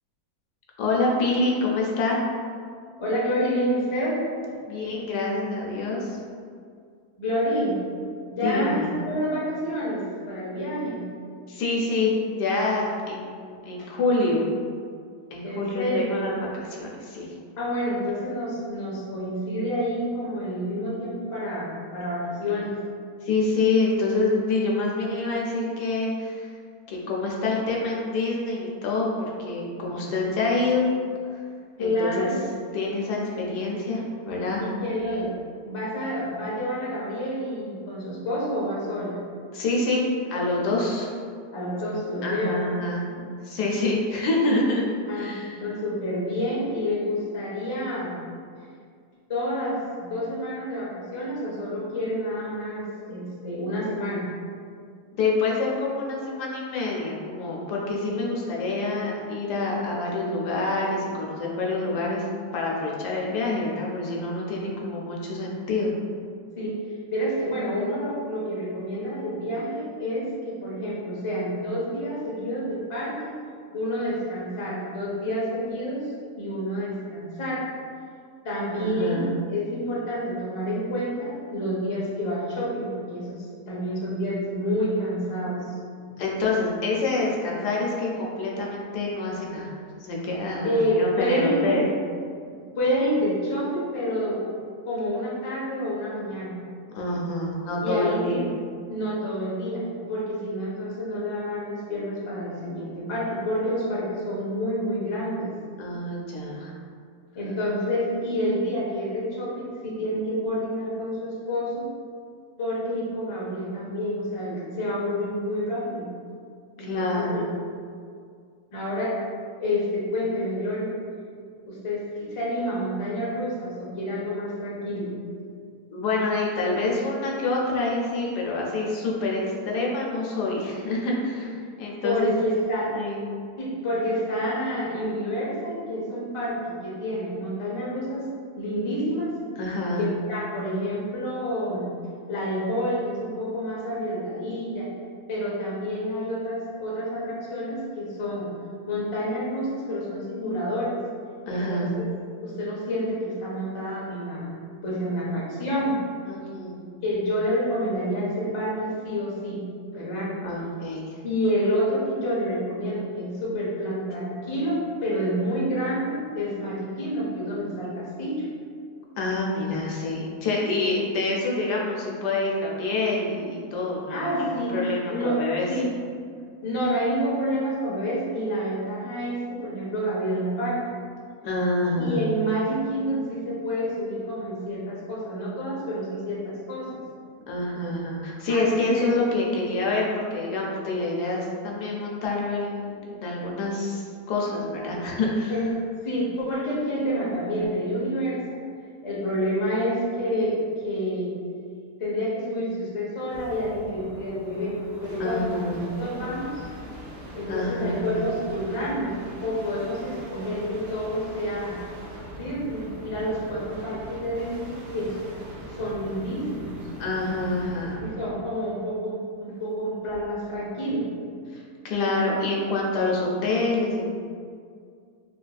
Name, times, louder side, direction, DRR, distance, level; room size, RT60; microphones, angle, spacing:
voice 1, 0.8-2.2 4.7-6.2 8.4-8.9 11.5-14.4 15.3-17.3 23.2-26.5 26.9-30.9 31.8-32.3 32.7-34.6 39.5-41.1 42.2-43.0 43.4-44.9 45.1-45.6 55.1-62.2 62.5-65.9 78.7-79.2 86.2-89.7 90.0-91.8 96.9-98.4 105.8-106.7 116.8-117.4 125.9-132.4 132.9-133.2 139.6-140.0 151.5-151.9 156.3-156.8 160.4-161.1 169.2-175.7 181.4-182.2 187.5-195.5 205.2-205.9 207.5-208.2 217.0-218.0 221.5-224.1, left 2 dB, 90° left, -3 dB, 1.2 m, -27 dB
voice 2, 3.0-4.2 7.2-7.8 8.3-11.0 13.8-13.9 15.4-16.2 17.6-22.8 31.8-32.4 34.6-35.3 35.6-39.2 41.5-42.6 43.1-43.2 45.1-48.2 49.3-54.3 66.6-66.8 67.1-73.3 73.7-77.6 78.4-85.6 90.6-91.9 92.4-94.4 94.9-96.6 97.8-98.4 98.9-105.5 107.3-111.9 112.6-116.1 116.8-117.5 118.7-119.1 119.6-120.9 121.6-125.1 132.0-132.9 133.6-138.3 138.6-139.3 140.0-141.9 142.3-144.9 145.3-148.5 148.8-151.0 151.5-152.0 152.4-154.6 154.8-156.0 157.0-159.6 159.9-160.3 161.2-168.4 174.1-174.7 175.1-175.9 176.6-180.9 182.0-187.0 188.5-189.1 195.5-195.8 196.0-198.6 199.0-200.6 200.8-201.3 202.0-206.6 207.3-209.2 209.4-211.8 212.3-215.2 215.7-216.8 218.0-221.1, equal, 50° left, -6 dB, 0.3 m, -28 dB
sound 1, 203.2-218.3 220.0-220.5, right 1 dB, 60° right, 0.7 m, -42 dB
3.8 x 2.4 x 2.2 m, 2.1 s
omnidirectional pair, 1.7 m